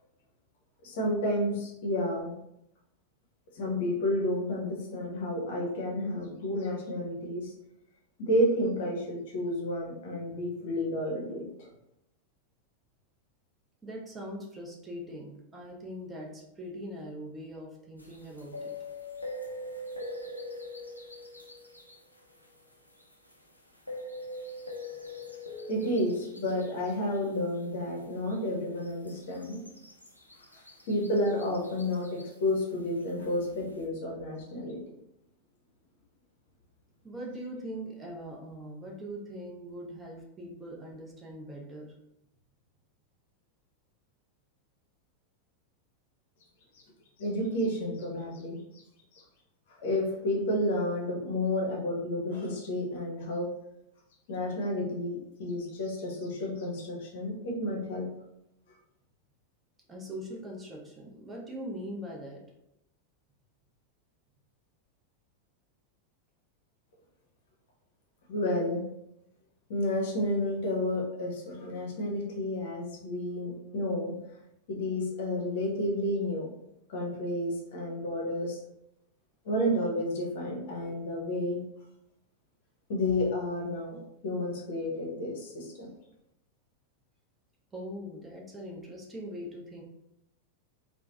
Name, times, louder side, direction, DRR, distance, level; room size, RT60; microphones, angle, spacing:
voice 1, 0.8-2.3 3.5-7.5 8.2-11.7 25.7-29.6 30.9-34.8 46.7-46.8 47.2-48.8 49.1-49.2 49.8-53.5 54.3-58.1 68.3-68.8 69.7-74.2 74.7-76.5 76.9-78.6 79.4-81.6 82.9-84.0 84.2-85.9, left 1 dB, 55° left, -1 dB, 0.7 m, -31 dB
voice 2, 13.8-18.7 37.0-41.9 59.9-62.4 78.2-78.6 87.7-89.8, equal, 15° right, -2 dB, 0.6 m, -41 dB
sound 1, 18.0-23.3 23.8-28.0 28.3-28.4 28.8-32.5 33.0-33.4, left 1 dB, 85° left, 0.4 m, -43 dB
3.2 x 2.1 x 2.4 m, 0.83 s
figure-of-eight pair, 90°, 0 cm